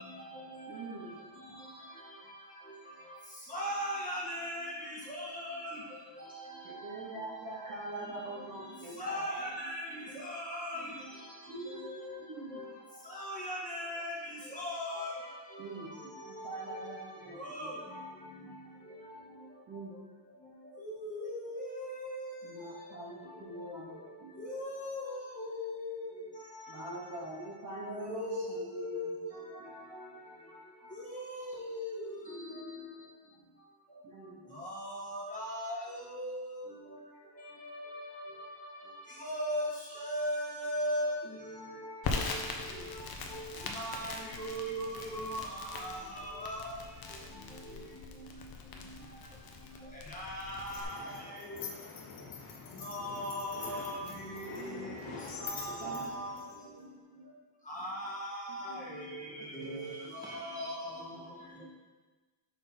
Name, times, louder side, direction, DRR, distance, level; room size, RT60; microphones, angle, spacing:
voice 1, 0.7-1.1 6.6-9.4 11.5-12.0 12.3-12.6 15.6-17.7 19.7-20.0 22.4-24.5 26.7-29.2 29.6-29.7 34.0-34.4 42.6-42.8 54.6-55.5 55.8-57.3 58.5-59.1 59.4-59.5, right 2 dB, 45° right, -6 dB, 1.1 m, -44 dB
voice 2, 3.5-5.7 6.7-6.8 9.0-9.9 10.2-10.9 12.1-12.2 12.5-12.6 13.1-14.1 14.5-15.1 17.4-17.7 20.8-22.5 24.4-26.0 28.0-29.3 31.0-32.1 34.6-36.7 39.2-39.6 40.0-41.1 42.1-42.2 43.3-43.4 43.7-46.8 50.1-51.0 51.5-51.6 52.8-54.0 55.4-56.3 57.7-58.8 60.1-61.0, equal, 15° left, -6 dB, 1.8 m, -38 dB
Crackle, 42.0-50.8, left 3 dB, 55° left, 0.9 m, -41 dB
sound 1, 50.6-56.9, left 4 dB, 80° left, 1.3 m, -45 dB
voice 3, 59.4-61.2 61.5-61.6, right 1 dB, 5° right, -6 dB, 1.7 m, -46 dB
5.8 x 4.0 x 4.3 m, 1.3 s
cardioid pair, 120°, 46 cm